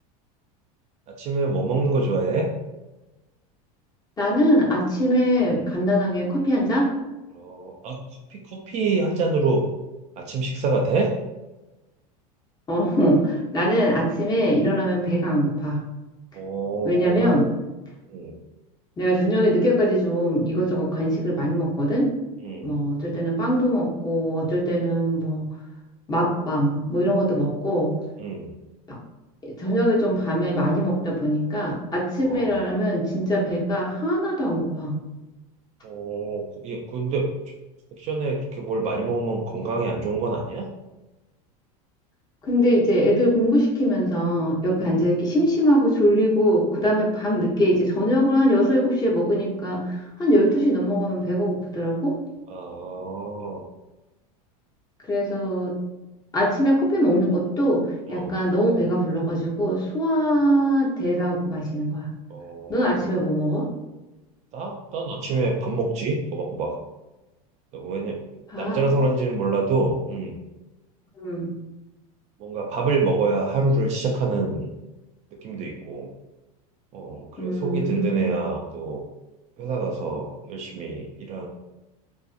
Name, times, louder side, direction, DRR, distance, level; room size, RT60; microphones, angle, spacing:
voice 1, 1.2-2.5 5.4-5.6 7.3-8.0 8.3-9.6 10.2-11.1 14.4-14.5 16.3-17.4 18.1-18.4 22.4-22.8 28.2-28.5 32.2-32.5 35.8-37.3 38.0-40.7 44.8-44.9 52.5-53.6 58.1-58.4 62.3-63.1 64.5-66.8 67.7-68.3 68.6-70.4 72.4-74.7 75.4-76.1 76.9-79.0 79.6-81.5, right 3 dB, 35° right, 1 dB, 0.4 m, -26 dB
voice 2, 4.2-6.9 12.7-15.8 16.8-17.5 19.0-22.1 22.6-25.4 26.1-27.9 28.9-29.0 29.4-35.0 42.4-52.2 55.1-55.8 56.3-57.8 58.1-62.1 62.7-63.7 68.5-68.8 71.2-71.5 77.4-78.4, equal, 20° left, -3 dB, 0.8 m, -22 dB
2.5 x 2.4 x 2.4 m, 1.0 s
supercardioid pair, 120°, 19 cm